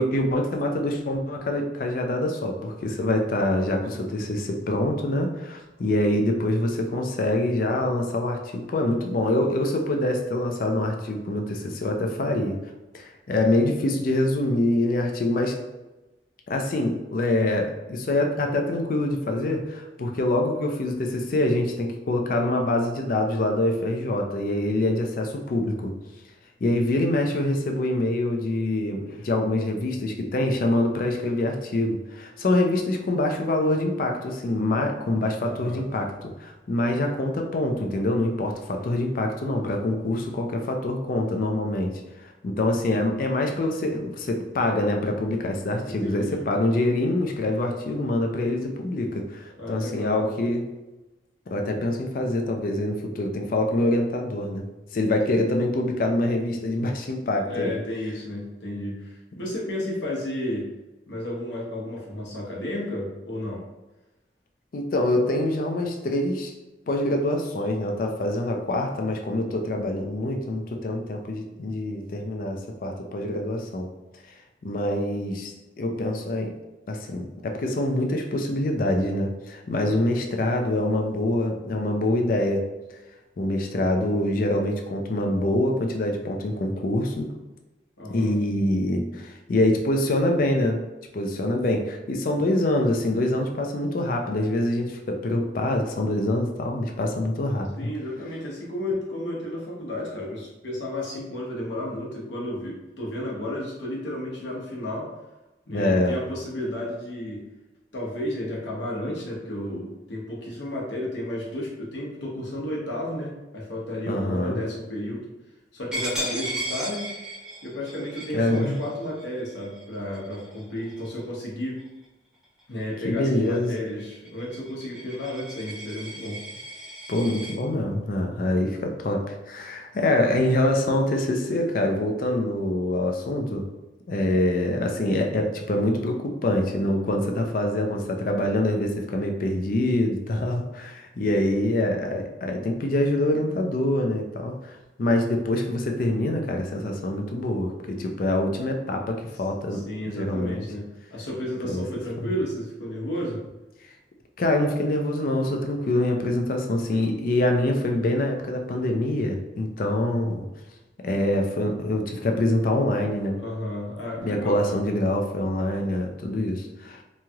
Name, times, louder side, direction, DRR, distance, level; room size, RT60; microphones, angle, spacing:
voice 1, 0.0-12.6 12.9-15.6 16.5-25.9 26.6-50.7 51.5-54.7 54.9-57.7 64.7-66.5 66.9-73.9 74.6-75.5 75.8-76.5 76.9-82.7 83.4-87.3 88.1-90.8 91.1-97.9 105.7-106.2 114.1-114.6 118.3-118.8 123.0-123.8 127.1-133.7 134.1-150.6 151.7-151.8 154.4-160.5 161.0-163.4 164.2-167.0, left 1 dB, 50° left, 3 dB, 0.4 m, -25 dB
voice 2, 35.4-35.8 45.8-46.4 49.6-50.1 56.9-57.1 57.5-60.7 61.1-63.6 88.0-88.4 95.3-95.5 97.8-105.1 105.7-107.4 107.9-115.3 115.7-117.1 117.6-121.8 122.7-126.4 149.7-153.4 163.4-164.8, left 1 dB, 80° left, -3 dB, 0.9 m, -32 dB
Coin (dropping), 115.9-121.3 121.8-122.0 122.4-127.5, right 1 dB, 5° right, 0.8 m, -36 dB
3.0 x 2.8 x 2.3 m, 1.1 s
head